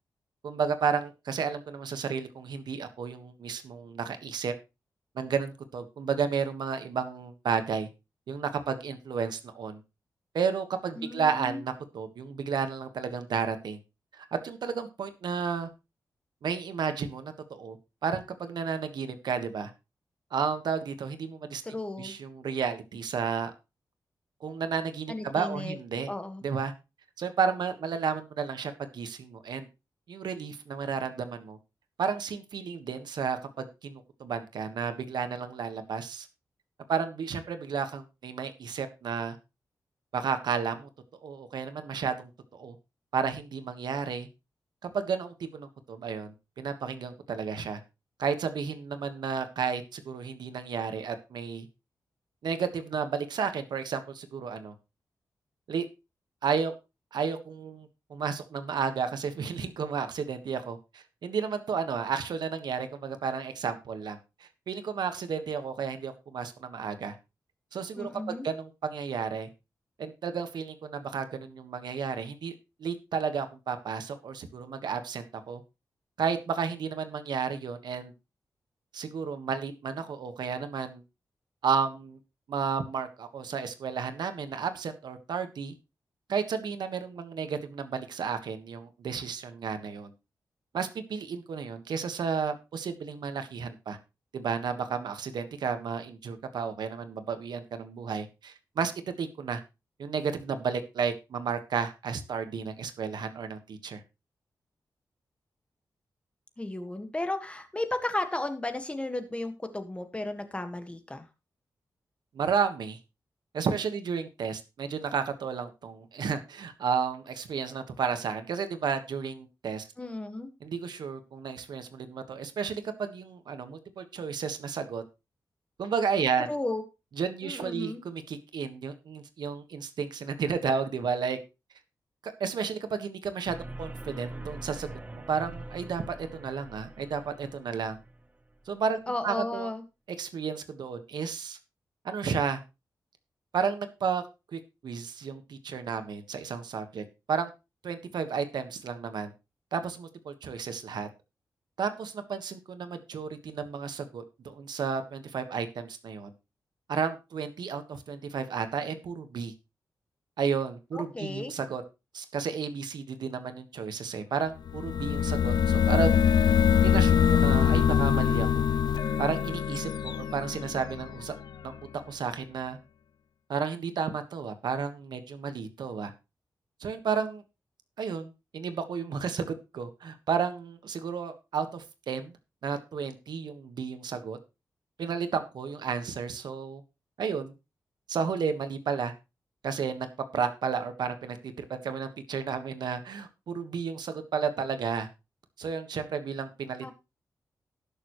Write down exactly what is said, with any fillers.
Kumbaga parang kasi alam ko naman sa sarili kong hindi ako yung mismong nakaisip ng gano'n kutob. Kumbaga merong mga ibang bagay yung nakapag-influence noon. Pero kapag biglaan Hmm. na kutob, yung bigla na lang talagang darating at yung talagang point na mai-imagine mo na totoo. Parang kapag nananaginip ka, 'di ba? Um, tawag dito, hindi mo True. ma-distinguish yung reality sa kung nananaginip ka ba o Panaginip, hindi, oo. 'di ba? So, parang ma malalaman mo na lang siya paggising mo and yung relief na mararamdaman mo, parang same feeling din sa kapag kinukutuban ka na bigla na lang lalabas. Na parang bi siyempre bigla kang may maiisip na baka akala mo totoo o kaya naman masyadong totoo para hindi mangyari. Kapag ganoong tipo ng kutob, ayun, pinapakinggan ko talaga siya. Kahit sabihin naman na kahit siguro hindi nangyari at may negative na balik sa'kin, for example siguro ano, late ayaw ayaw kong pumasok ng maaga kasi feeling ko maaksidente ako. Hindi naman 'to ano, ah, actual na nangyari kumbaga parang example lang. Feeling ko maaksidente ako kaya hindi ako pumasok ng maaga. So, siguro kapag Mm. gano'ng pangyayari and talagang feeling ko na baka gano'n yung mangyayari, hindi late talaga akong papasok or siguro mag-a-absent ako. Kahit baka hindi naman mangyari 'yun and siguro ma-late man ako o kaya naman, um, ma-mark ako sa eskuwelahan namin na absent or tardy, kahit sabihin na merong mga negative na balik sa akin yung desisyon nga na yun, mas pipiliin ko na yun kaysa sa posibleng malakihan pa, 'di ba, na baka maaksidente ka, ma-injure ka pa o kaya naman mabawian ka ng buhay. Mas ite-take ko na yung negative na balik like ma-mark ka as tardy ng eskuwelahan or ng teacher. Ayun. Pero may pagkakataon ba na sinunod mo yung kutob mo pero nagkamali ka? Marami, especially during test. Medyo nakakatuwa lang 'tong, um, experience na 'to para sa'kin. Kasi 'di ba during test, Mm. hindi ko sure kung na-experience mo din ba 'to, especially kapag yung ano, multiple choices na sagot. Kumbaga ayan, True. diyan usually Mm. kumi-kick in yung ins yung instincts na tinatawag 'di ba, like ka especially kapag hindi ka masyadong confident doon sa sagot mo, parang, "Ay dapat ito na lang, ah, ay dapat ito na lang." So, parang nakakatuwang Oo. experience ko doon is ano siya, parang nagpa-quick quiz yung teacher namin sa isang subject. Parang twenty five items lang naman, tapos multiple choices lahat. Tapos napansin ko na majority ng mga sagot doon sa twenty five items na yun, around twenty out of twenty five ata, eh, puro B. Ayun, puro B yung Okey. sagot. Kasi A, B, C, D din naman yung choices, eh, parang puro B yung sagot. So, parang in-assume ko na, "Ay baka mali ako." Parang iniisip ko or parang sinasabi ng usa ng utak ko sa'kin na, "Parang hindi tama 'to, ah, parang medyo mali 'to, ah." So, yun parang ayun, iniba ko yung mga sagot ko. Parang siguro out of ten na twenty yung B yung sagot, pinalitan ko yung answer. So, ayun, sa huli mali pala kasi nagpa-prank pala or parang pinagtitripan kami ng teacher namin na puro B yung sagot pala talaga. So, yun siyempre bilang pinalit Ah.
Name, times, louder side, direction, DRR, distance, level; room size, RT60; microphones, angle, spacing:
voice 1, 0.4-4.5 5.1-7.9 8.3-9.8 10.3-13.8 14.1-15.7 16.4-17.8 18.0-19.7 20.3-21.6 22.0-23.5 24.4-26.1 26.4-26.7 27.2-29.7 30.1-31.6 32.0-36.3 36.9-39.4 40.1-40.9 41.2-42.7 43.1-44.3 44.8-47.8 48.2-51.7 52.4-54.7 55.7-55.8 56.4-56.7 57.1-67.1 67.7-69.5 70.0-72.5 72.8-75.6 76.2-78.1 78.9-81.0 81.6-82.2 82.5-85.7 86.3-90.1 90.7-94.0 94.3-98.9 99.2-99.6 100.0-104.0 112.3-113.0 113.5-119.9 120.6-125.0 125.8-126.5 127.2-131.4 132.2-138.0 138.7-139.7 140.2-141.6 142.0-142.6 143.5-144.2 144.5-147.5 147.8-149.3 149.7-151.1 151.8-156.3 156.9-159.5 160.4-161.8 162.1-166.3 166.8-168.6 169.2-171.3 171.6-171.7 172.1-172.8 173.5-176.1 176.8-177.4 178.0-182.3 182.6-184.4 185.0-186.8 187.2-187.5 188.1-189.1 189.6-190.1 190.3-195.1 195.6-196.9, right 6 dB, 90° right, 9 dB, 1.5 m, -32 dB
voice 2, 11.0-11.7 21.6-22.1 25.1-25.8 26.1-26.4 68.0-68.5 106.6-111.3 120.0-120.5 126.5-126.8 127.4-128.0 139.1-139.8 160.9-161.5 196.8-196.9, left 2 dB, 15° left, 8 dB, 1.6 m, -34 dB
sound 1, 133.4-138.7, right 1 dB, 20° right, 1.0 m, -43 dB
sound 2, 164.7-171.4, left 8 dB, 80° left, 0.5 m, -24 dB
18.5 x 6.9 x 3.1 m, 0.27 s
wide cardioid pair, 115°, 7 cm